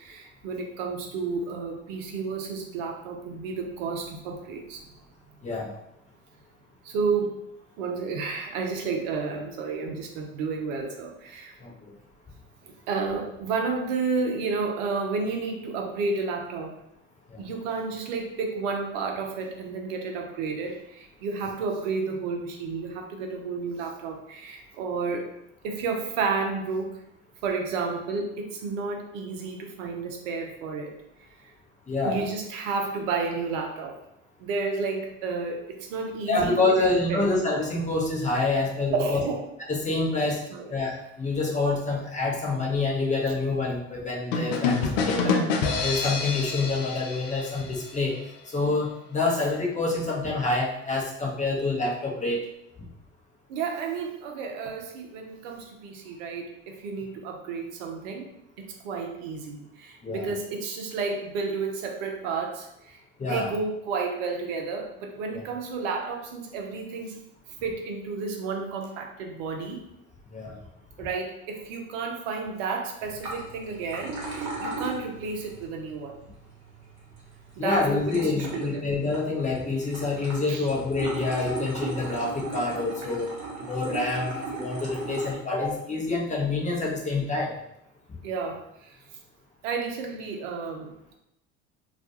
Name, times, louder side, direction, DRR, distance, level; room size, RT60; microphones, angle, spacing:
voice 1, 0.0-4.8 6.8-7.4 7.8-11.6 12.6-16.8 17.4-25.3 25.6-27.0 27.4-30.9 32.0-34.0 34.4-37.3 38.9-39.4 40.5-40.6 53.5-58.3 58.6-67.2 67.6-69.8 71.0-76.2 77.6-78.9 80.5-80.7 88.2-89.0 89.6-91.2, right 4 dB, 75° right, 2 dB, 0.6 m, -31 dB
voice 2, 5.4-5.7 11.6-11.9 17.3-17.5 31.9-32.3 36.3-39.2 39.7-40.4 40.7-45.5 45.8-48.2 48.5-52.5 60.0-60.3 63.2-63.6 65.3-65.4 70.3-70.6 77.6-83.3 83.6-87.5, left 3 dB, 20° left, -3 dB, 0.7 m, -27 dB
sound 1, 44.3-48.0, left 4 dB, 80° left, 0.5 m, -27 dB
sound 2, 73.0-85.3, right 3 dB, 45° right, 1.1 m, -38 dB
2.4 x 2.2 x 2.7 m, 0.82 s
hypercardioid pair, 75°, 38 cm